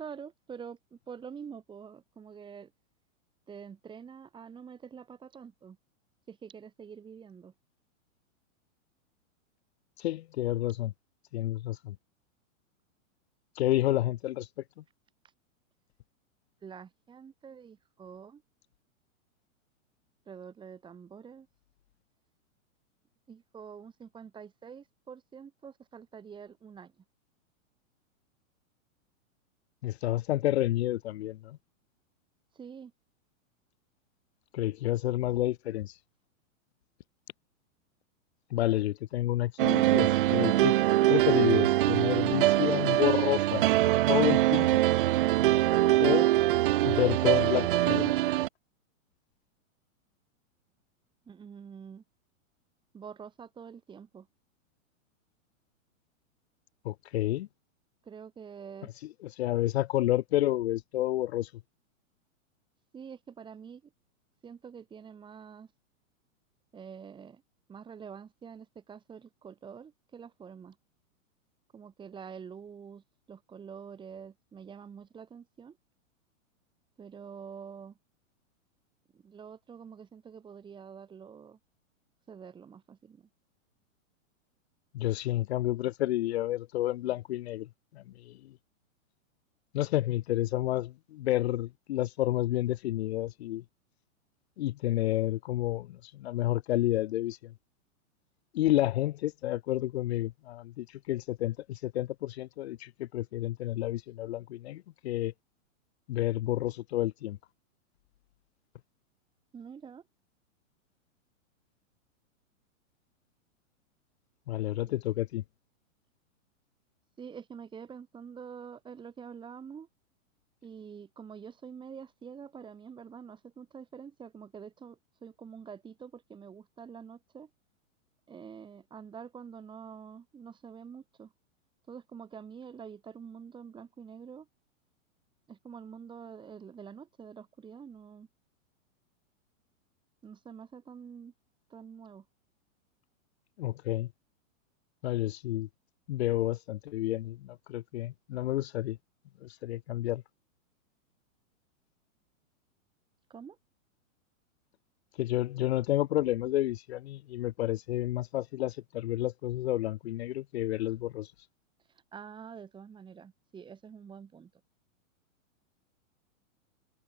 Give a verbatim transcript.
Claro, pero por lo mismo, pues, como que te entrena a no meter la pata tanto, si es que quieres seguir viviendo. Sí, tienes razón, tienes razón. ¿Qué dijo la gente al respecto? La gente dijo, redoble de tambores, dijo un cincuenta y seis por ciento se saltaría el un año. Está bastante reñido también, ¿no? Sí, Creí que iba a ser más la diferencia. Vale, yo te tengo una aquí. Es, ¿qué preferirías? ¿Tener visión borrosa todo el tiempo o ver todo en blanco y negro? mm, borrosa todo el tiempo. Ok. Creo que Así, o sea, ves a color, pero ves todo borroso. sí, es que para mí siento que tiene más, eh, más relevancia en este caso el color que la forma. Como que la luz, los colores me llaman mucho la atención, pero lo otro como que siento que podría darlo, cederlo más fácilmente. Yo sí, en cambio, preferiría ver todo en blanco y negro. A mí, no sé, me interesa más ver las formas bien definidas y, y tener como, no sé, una mejor calidad de visión. Y la gente está de acuerdo conmigo. Han dicho que el setenta, el setenta por ciento ha dicho que prefieren tener la visión a blanco y negro que ver borroso todo el tiempo. Mira, Vale, ahora te toca a ti. sí, es que me quedé pensando en lo que hablábamos y como yo soy media ciega, para mí en verdad no hace mucha diferencia, como que de hecho soy como un gatito porque me gusta en la noche eh, andar cuando no, no se ve mucho. Entonces como que a mí el habitar un mundo en blanco y negro es como el mundo de, de la noche, de la oscuridad, no, no se me hace tan, tan nuevo. Ok. No, yo sí veo bastante bien y no creo que, no me gustaría, me gustaría cambiarlo. ¿Cómo? Que yo, yo no tengo problemas de visión y, y me parece más fácil aceptar ver las cosas a blanco y negro que verlas borrosas. Ah, de todas maneras, sí, ese es un buen punto.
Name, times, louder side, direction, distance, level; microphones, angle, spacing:
voice 1, 0.0-2.7 3.5-5.8 6.3-7.5 16.6-18.4 20.3-21.5 23.3-26.9 32.5-32.9 51.3-52.0 52.9-54.3 58.0-58.9 62.9-63.9 64.4-65.7 66.7-67.4 67.7-70.8 71.7-75.8 77.0-78.0 79.1-81.6 82.3-83.3 109.5-110.0 114.7-114.9 117.2-119.9 120.6-127.5 128.3-131.3 131.9-134.5 135.5-138.3 140.2-141.3 141.7-142.3 153.3-153.6 161.9-164.5, right 7 dB, 10° right, 6.4 m, -46 dB
voice 2, 10.0-10.9 11.3-11.9 13.5-14.5 29.8-31.6 34.5-36.0 38.5-40.7 41.1-43.6 44.1-44.8 46.0-46.3 46.8-48.1 56.8-57.5 59.3-61.5 84.9-87.7 87.9-88.5 89.7-93.6 94.6-97.5 98.5-105.3 106.1-107.4 114.5-115.4 143.6-144.1 145.0-145.7 146.1-149.0 149.4-150.2 155.2-161.3, left 14 dB, 50° left, 2.7 m, -30 dB
sound 1, 39.6-48.5, right 15 dB, 40° right, 0.7 m, -24 dB
hypercardioid pair, 165°, 41 cm